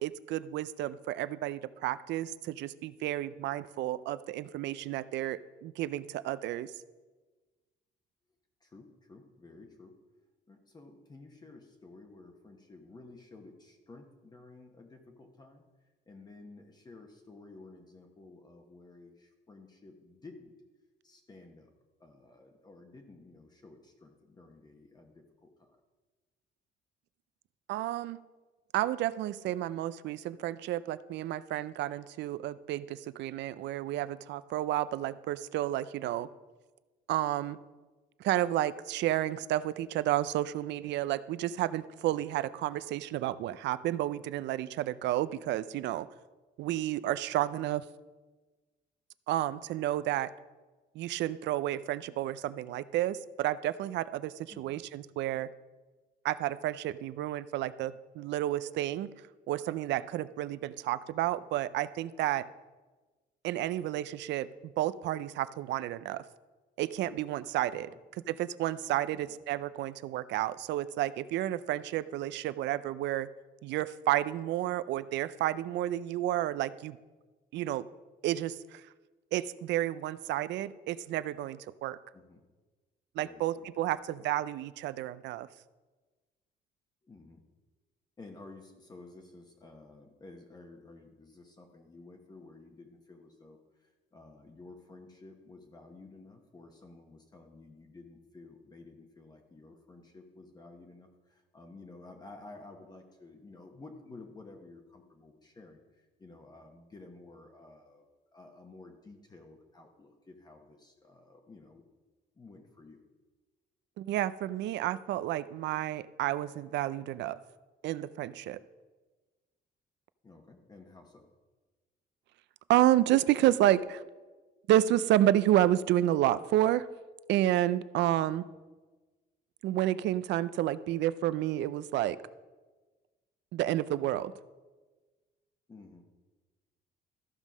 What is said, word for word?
it's good wisdom for everybody to practice to just be very mindful of the information that they're giving to others. True, true, very true. All right, so, can you share a story where a friendship really showed its strength during a difficult time? And then share a story or an example of where a sh- friendship didn't stand up uh, or didn't, you know, show its strength during a, a difficult time. Um, I would definitely say my most recent friendship, like me and my friend got into a big disagreement where we haven't talked for a while, but like we're still like, you know, um kind of like sharing stuff with each other on social media. Like we just haven't fully had a conversation about what happened, but we didn't let each other go because, you know, we are strong enough um to know that you shouldn't throw away a friendship over something like this. But I've definitely had other Mhm. situations where I've had a friendship be ruined for like the littlest thing or something that could have really been talked about. But I think that in any relationship, both parties have to want it enough. It can't be one-sided because if it's one-sided, it's never going to work out. So it's like if you're in a friendship, relationship, whatever, where you're fighting more or they're fighting more than you are, or like you, you know, it just it's very one-sided, it's never going to work. Mhm. Like Very both true. people have to value each other enough. Mhm. And are you s- so is this is uh is are, are you, is this something you went through where you didn't feel as though uh your friendship was valued enough, or someone was telling you you didn't feel they didn't feel like your friendship was valued enough? Um, you know, I I, I would like to, you know, what, what whatever you're comfortable with sharing, you know, um, get a more uh a, a more detailed outlook at how this uh you know went for you. Yeah, for me, I felt like my I wasn't valued enough in the friendship. Okay, and how so? Um, just because like this was somebody who I was doing a lot for, and um when it came time to like be there for me, it was like the end of the world. Mhm.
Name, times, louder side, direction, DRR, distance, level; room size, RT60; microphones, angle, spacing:
voice 1, 0.0-6.7 27.7-28.2 28.7-36.3 37.1-37.6 38.2-46.1 46.6-47.8 49.3-50.3 50.9-55.5 56.2-59.1 59.5-62.5 63.4-66.2 66.8-67.9 68.3-73.3 73.6-77.0 77.5-77.8 78.2-78.8 79.3-82.0 83.2-85.5 114.0-117.4 117.8-118.6 122.7-124.0 124.7-126.9 127.3-128.4 129.6-132.2 133.5-134.3, right 13 dB, 75° right, 16 dB, 0.5 m, -30 dB
voice 2, 8.6-10.0 10.5-15.6 16.1-20.5 21.0-21.7 22.0-25.8 54.5-54.8 67.7-68.0 69.1-69.4 82.1-82.4 83.2-84.3 87.0-87.4 88.2-111.9 112.4-113.0 120.2-121.3 128.1-128.3 135.7-136.1, left 3 dB, 20° left, 3 dB, 1.1 m, -53 dB
14.0 x 5.4 x 6.1 m, 1.3 s
cardioid pair, 130°, 18 cm